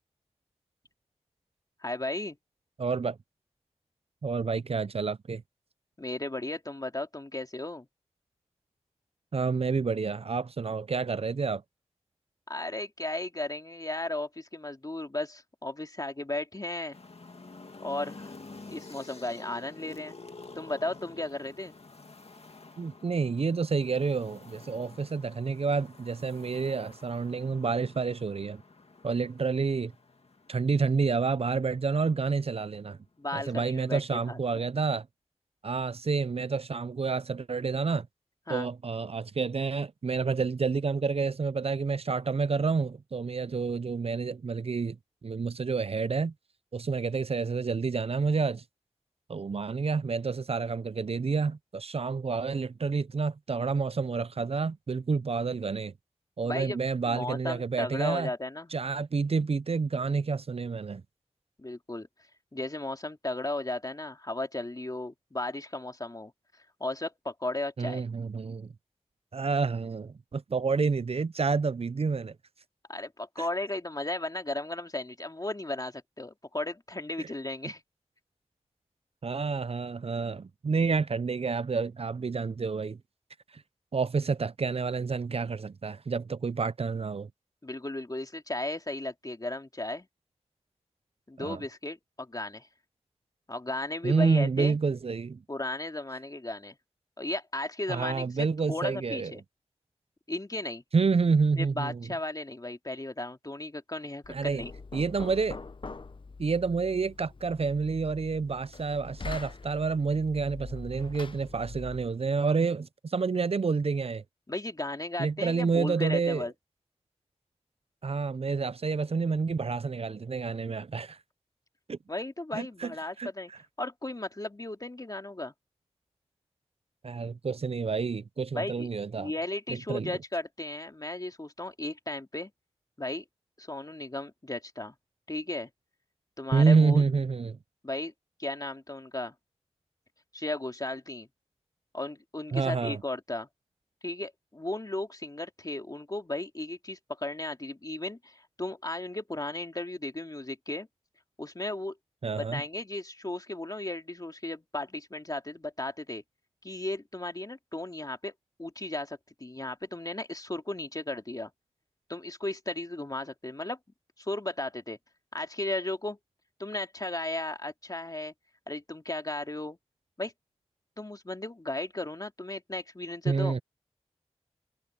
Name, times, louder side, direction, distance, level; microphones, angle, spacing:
voice 1, 1.8-2.4 6.0-7.9 12.5-17.0 17.8-18.3 18.7-20.1 20.6-21.7 33.2-34.6 38.5-38.7 56.4-56.8 57.1-58.8 61.6-62.1 62.5-66.3 66.8-68.0 72.9-77.8 87.6-90.1 91.3-92.7 93.5-94.8 95.5-96.8 97.2-99.4 100.3-100.8 101.6-104.7 114.5-116.5 122.1-123.5 123.8-125.5 128.5-128.9 129.1-132.5 133.0-133.2 133.6-134.9 135.3-135.7 136.4-137.0 137.8-138.1 138.4-139.3 140.3-141.3 141.9-143.5 144.0-150.9 151.4-152.0 152.3-156.2 156.6-158.3 158.6-161.5 162.1-163.8 164.2-165.0 165.3-166.2 166.6-168.3 168.7-169.8 170.2-170.3 171.0-173.6, left 2 dB, 35° left, 2.6 m, -35 dB
voice 2, 2.8-3.2 4.2-5.4 9.3-11.6 22.8-28.6 29.0-29.9 30.5-33.0 33.3-35.1 35.6-38.1 38.5-45.0 45.2-46.3 46.7-48.6 49.3-55.9 56.4-58.3 58.7-61.0 67.8-68.7 69.3-72.3 73.4-73.5 77.2-77.3 79.2-83.0 83.9-87.3 91.4-91.6 94.0-95.4 97.9-99.3 100.9-102.0 104.3-104.6 104.9-105.6 106.4-114.2 115.2-116.4 118.0-121.2 121.9-122.0 122.5-122.9 123.2-123.3 127.0-129.3 129.7-130.1 136.5-137.6 142.5-143.0 152.2-152.6 173.3-173.6, right 4 dB, 60° right, 0.5 m, -29 dB
sound 1, 16.9-31.8 32.8-34.6, left 3 dB, 65° left, 1.9 m, -50 dB
Knock, 104.2-112.1, left 4 dB, 50° left, 0.6 m, -43 dB
wide cardioid pair, 45°, 11 cm